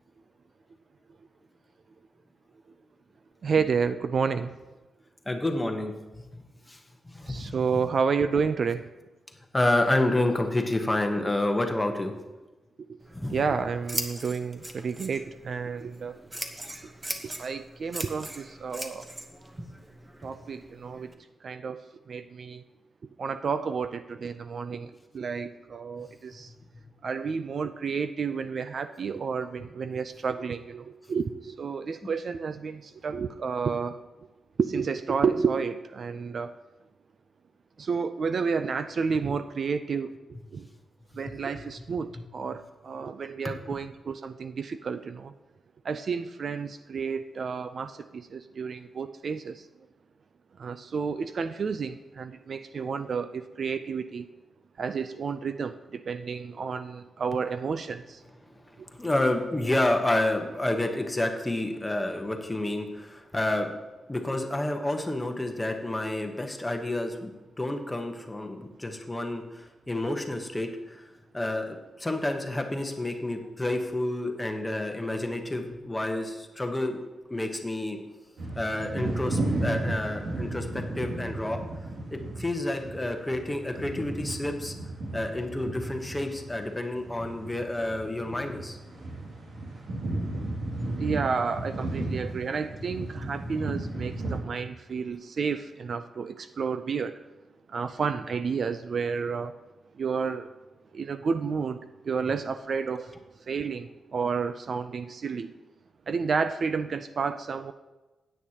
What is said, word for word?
Hey there, good morning. Uh, good morning. So, how are you doing today? Uh, I'm doing completely fine. Uh, what about you? Yeah, I'm doing pretty great. And uh, I came across this uh, topic, you know, which kind of made me want to talk about it today in the morning. Like, uh, it is, are we more creative when we're happy or when, when we are struggling, you know? So, this question has been stuck uh, since I saw, saw it. And uh, so, whether we are naturally more creative when life is smooth or uh, when we are going through something difficult, you know, I've seen friends create uh, masterpieces during both phases. Uh, so it's confusing and it makes me wonder if creativity has its own rhythm depending on our emotions. Uh, yeah, I, I get exactly uh, what you mean. Uh, because I have also noticed that my best ideas don't come from just one emotional state. Uh, sometimes happiness make me playful and uh, imaginative, while struggle makes me uh, intros- uh, uh, introspective and raw. It feels like uh, creating uh, creativity slips uh, into different shapes uh, depending on where uh, your mind is. Yeah, I completely agree. And I think happiness makes the mind feel safe enough to explore weird, uh, fun ideas where uh, you're in a good mood, you're less afraid of failing or sounding silly. I think that freedom can spark some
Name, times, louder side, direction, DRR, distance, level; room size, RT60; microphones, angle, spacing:
voice 1, 3.4-4.5 7.3-8.9 13.3-16.2 17.4-19.1 20.2-21.1 21.4-21.8 22.1-22.6 23.2-26.5 27.0-34.0 34.6-36.6 37.8-40.1 40.5-40.7 41.2-45.3 45.8-49.6 50.6-54.3 54.8-58.2 58.8-58.9 91.0-97.2 97.7-99.5 100.0-100.5 100.9-101.8 102.1-103.1 103.5-105.5 106.1-107.7, right 5 dB, 45° right, 11 dB, 0.4 m, -30 dB
voice 2, 5.3-6.4 6.7-6.8 7.1-7.6 9.5-12.1 13.1-13.4 59.0-63.7 64.1-67.3 67.6-70.7 71.3-77.0 77.3-78.0 78.6-81.6 82.4-84.7 85.1-88.8, left 1 dB, 10° left, 4 dB, 0.9 m, -29 dB
Scissors, 13.0-21.1, right 1 dB, 15° right, 0.8 m, -40 dB
sound 1, 78.4-86.7 86.9-94.4, right 2 dB, 70° right, 2.2 m, -34 dB
16.0 x 9.1 x 2.8 m, 1.1 s
wide cardioid pair, 170°, 0 cm